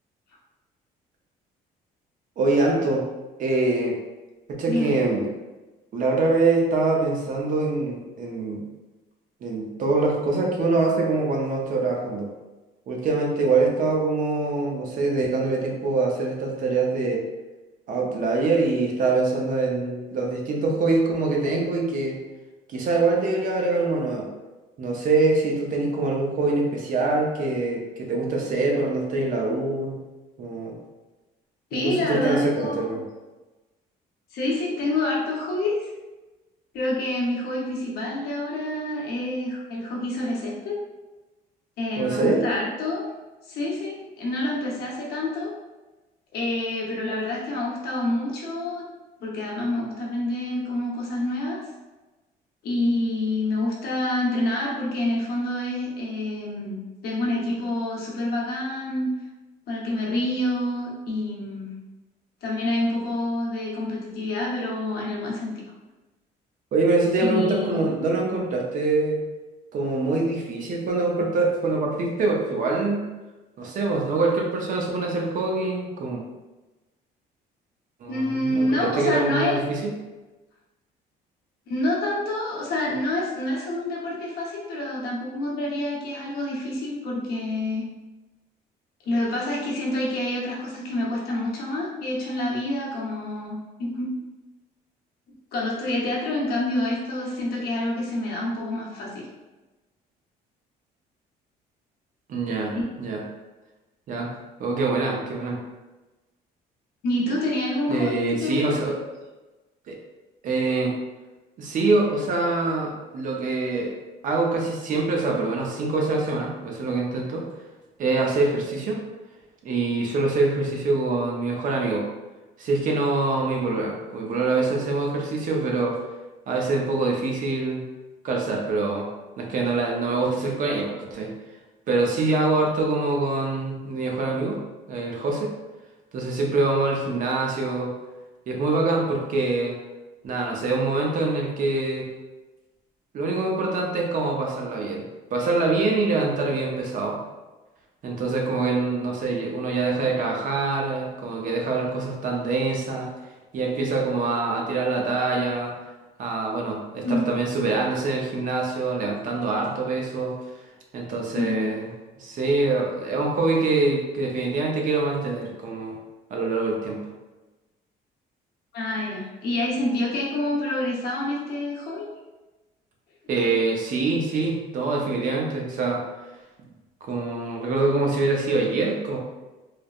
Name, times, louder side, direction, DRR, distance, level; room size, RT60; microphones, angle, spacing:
voice 1, 2.4-3.1 3.4-4.0 4.5-5.2 5.9-8.6 9.4-12.3 12.9-17.2 17.9-22.2 22.7-24.3 24.8-30.0 30.4-30.7 31.7-33.0 42.0-42.4 66.7-69.2 69.7-73.1 73.6-76.2 78.0-79.9 102.3-103.2 104.1-104.3 104.6-105.6 107.9-109.0 109.9-110.0 110.4-110.9 111.6-113.9 114.2-117.5 118.0-119.0 119.6-122.1 122.6-126.0 126.5-127.8 128.2-129.1 129.4-131.3 131.9-134.6 134.9-135.5 136.1-137.9 138.5-139.8 140.2-142.1 143.1-147.2 148.0-153.1 153.5-155.7 156.2-160.4 160.9-161.9 162.2-166.0 166.3-167.1 173.3-176.0 177.0-179.2, right 3 dB, 50° right, 0 dB, 0.6 m, -24 dB
voice 2, 31.7-33.0 34.3-35.9 36.7-40.7 41.8-43.0 43.5-45.5 46.3-48.8 49.2-51.6 52.6-59.1 59.7-61.7 62.4-65.5 67.2-67.8 78.1-79.6 81.7-87.9 89.1-94.1 95.5-99.3 107.0-108.6 157.0-157.3 161.3-161.7 168.7-172.1, left 1 dB, 70° left, -3 dB, 0.8 m, -27 dB
3.2 x 2.1 x 2.4 m, 1.1 s
cardioid pair, 110°, 17 cm